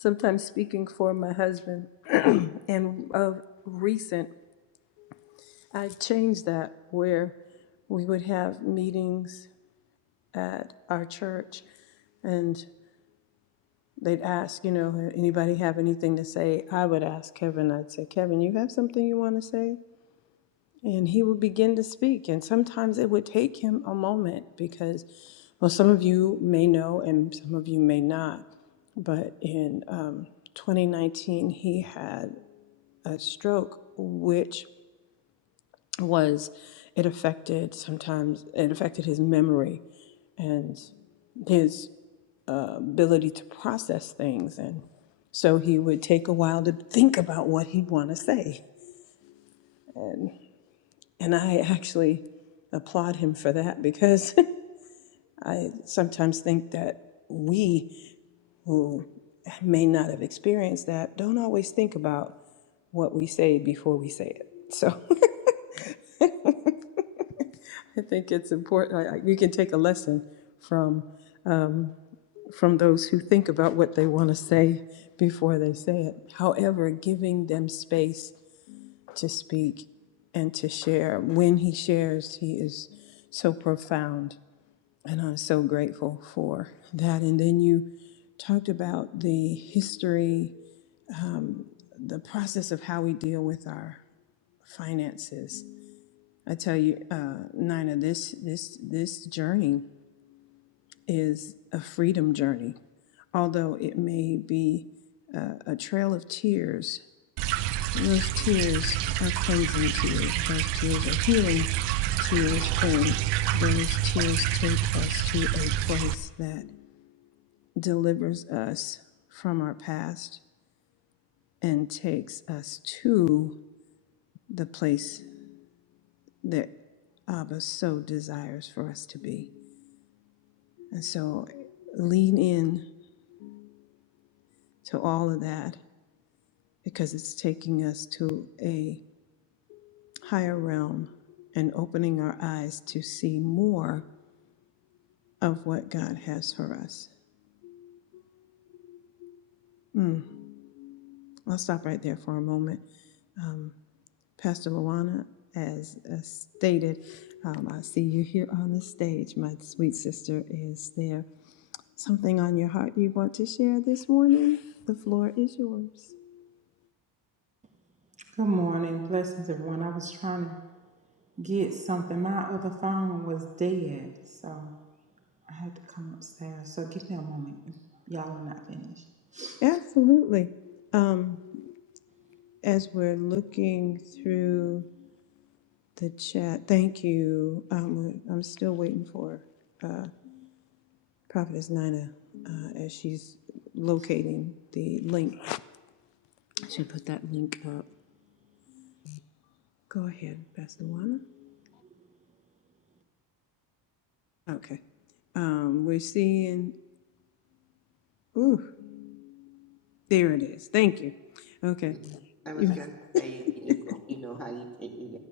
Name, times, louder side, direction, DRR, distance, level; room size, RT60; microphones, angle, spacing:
voice 1, 0.0-4.3 5.7-7.3 7.9-9.4 10.3-11.6 12.2-12.6 14.0-19.8 20.8-28.4 29.0-30.3 30.6-32.4 33.0-33.7 34.0-34.6 35.9-39.8 40.4-40.9 41.4-41.9 42.5-44.8 45.3-48.9 50.0-50.3 51.2-52.2 52.7-54.5 55.4-56.9 57.3-58.1 58.7-59.1 59.5-62.3 62.9-70.2 70.6-71.0 71.4-71.9 72.4-78.3 78.7-79.8 80.3-83.0 83.3-84.3 85.0-87.8 88.4-90.7 91.1-91.7 92.0-94.0 94.7-96.0 96.5-99.8 101.1-102.7 103.3-104.8 105.3-107.0 107.9-111.7 112.2-113.2 113.5-116.8 117.8-119.0 119.3-120.3 121.6-123.5 124.5-125.6 126.4-126.7 127.3-129.7 130.8-132.8 133.4-133.7 134.8-135.8 136.9-139.0 139.7-139.8 140.2-141.1 141.4-144.0 145.4-147.1 147.6-148.0 148.9-149.4 149.9-152.8 153.4-153.7 154.4-155.2 155.5-161.2 162.0-166.4 179.6-181.8 182.6-185.1 186.0-189.4 189.8-190.4 191.3-193.3 193.7-195.6 196.6-197.8 199.1-199.2 199.9-201.2 204.5-204.8 205.3-206.7 208.4-209.6 210.1-212.2 212.6-212.8 213.7-214.0, left 17 dB, 75° left, 19 dB, 0.5 m, -27 dB
sound 1, 107.4-116.1, right 13 dB, 75° right, 0.8 m, -27 dB
voice 2, 168.3-170.5 171.4-174.7 175.4-177.8 178.1-179.0 179.3-179.6, right 3 dB, 15° right, 3 dB, 1.0 m, -32 dB
voice 3, 212.4-212.9 213.2-215.2, right 2 dB, ahead, 2 dB, 2.4 m, -40 dB
14.0 x 11.5 x 7.2 m, 1.3 s
cardioid pair, 145°, 43 cm